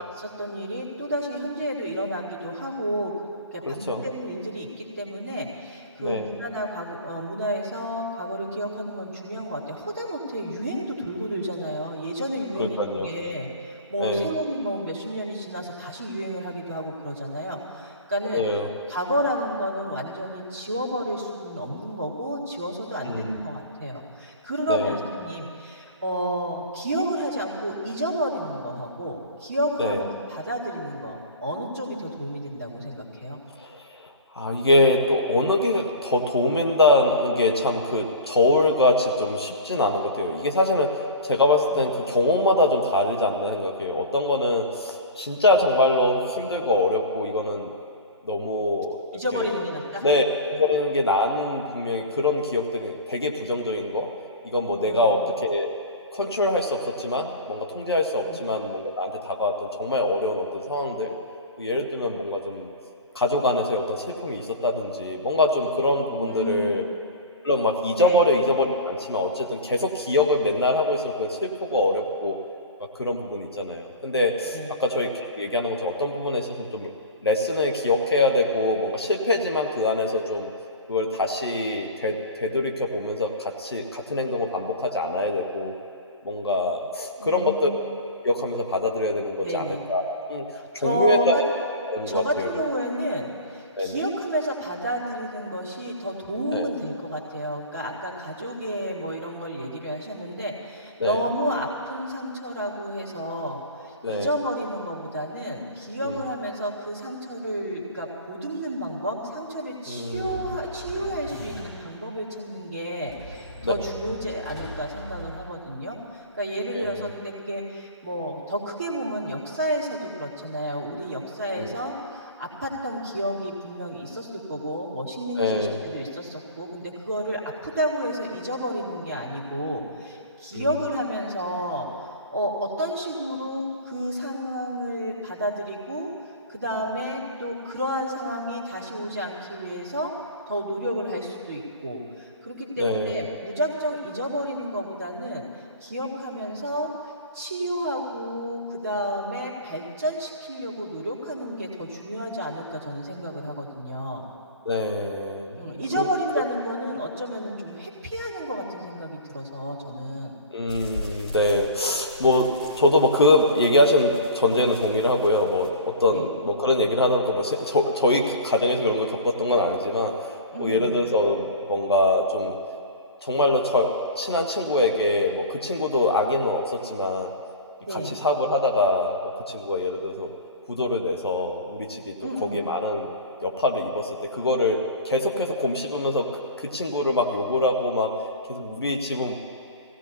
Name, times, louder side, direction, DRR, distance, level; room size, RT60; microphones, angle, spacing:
voice 1, 0.1-3.1 3.5-18.4 18.9-33.4 41.7-41.8 49.1-50.1 50.5-50.6 54.8-55.1 58.2-58.4 66.1-66.8 68.0-68.2 74.5-74.7 87.2-87.8 89.4-89.8 90.5-91.4 92.1-136.1 136.5-140.1 140.5-145.4 145.8-146.9 147.3-154.2 155.5-160.4 166.0-166.3 170.5-171.0 177.8-178.1 182.2-182.6, equal, 25° right, -5 dB, 2.0 m, -30 dB
voice 2, 3.7-4.1 6.0-6.3 12.6-13.1 14.0-14.3 18.3-18.7 23.0-23.4 24.7-25.0 29.8-30.0 33.6-47.7 48.2-49.0 49.3-49.6 50.0-50.3 50.6-54.1 54.4-55.7 56.1-61.1 61.6-62.7 63.1-66.9 67.4-72.4 72.9-76.9 77.2-80.5 80.9-85.7 86.2-87.7 88.2-90.5 90.7-91.4 91.9-92.5 93.8-94.0 96.5-96.7 101.0-101.2 104.0-104.3 106.0-106.2 109.9-110.5 113.6-113.7 116.7-117.1 121.5-121.8 125.4-125.8 130.5-130.7 142.8-143.2 154.6-156.1 160.5-172.6 173.2-177.3 177.9-179.2 179.5-180.3 180.7-182.1 182.4-183.1 183.4-186.3 186.6-188.1 188.5-189.3, left 2 dB, 55° left, 3 dB, 1.1 m, -24 dB
sound 1, 110.1-111.9 113.1-115.9, equal, ahead, 3.5 m, -40 dB
sound 2, 160.7-165.7, left 1 dB, 15° left, 1.1 m, -40 dB
23.0 x 16.5 x 2.8 m, 2.5 s
figure-of-eight pair, 160°, 16 cm